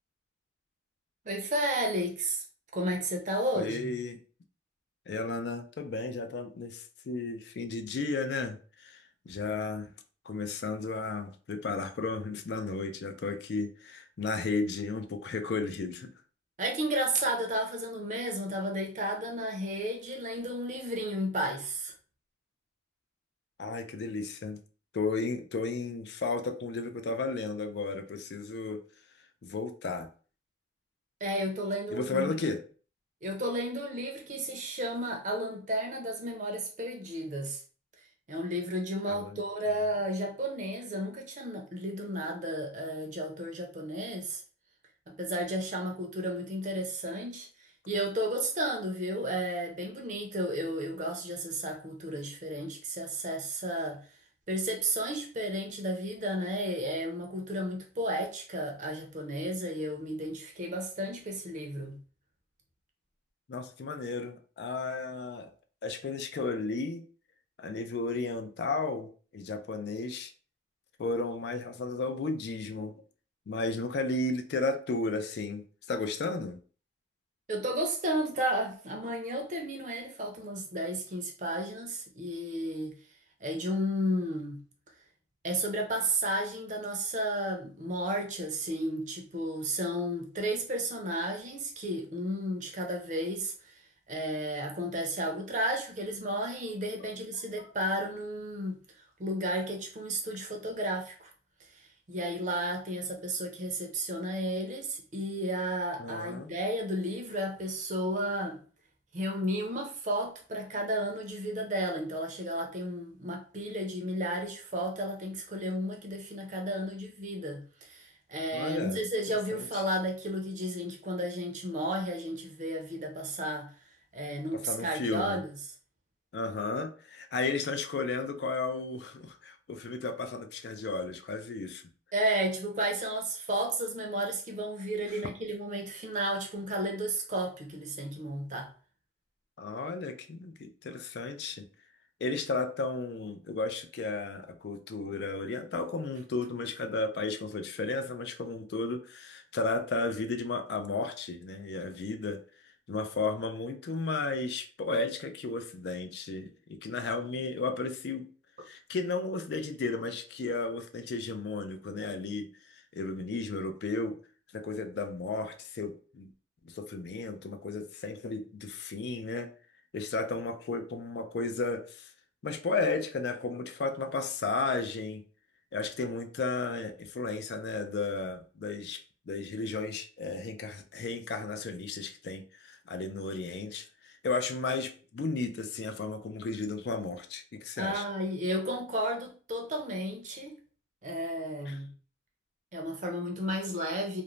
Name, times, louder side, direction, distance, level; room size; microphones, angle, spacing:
voice 1, 1.3-2.4 2.7-4.0 16.6-21.9 31.2-32.3 33.2-37.6 38.3-44.4 45.1-47.5 47.9-54.0 54.5-62.0 77.5-83.0 83.4-84.6 85.4-93.7 94.1-98.8 99.2-101.3 102.1-108.6 109.1-123.7 124.1-125.5 132.1-138.7 187.8-190.6 191.0-191.9 192.7-194.2, right 1 dB, 40° right, 0.6 m, -33 dB
voice 2, 3.5-4.2 5.1-9.9 10.3-16.1 23.6-24.6 24.9-28.8 29.4-30.1 31.9-32.6 39.1-39.4 63.5-65.5 65.8-67.0 67.6-70.3 71.0-73.0 73.5-76.6 97.6-97.7 106.0-106.6 118.5-119.0 119.5-119.8 124.5-125.4 126.3-131.8 139.6-141.7 142.2-152.4 152.9-158.3 158.7-164.2 164.5-166.3 166.6-169.5 169.9-172.1 172.4-175.2 175.7-179.0 179.3-188.0 191.7-191.8, left 3 dB, 65° left, 0.3 m, -34 dB
2.5 x 2.0 x 3.0 m
head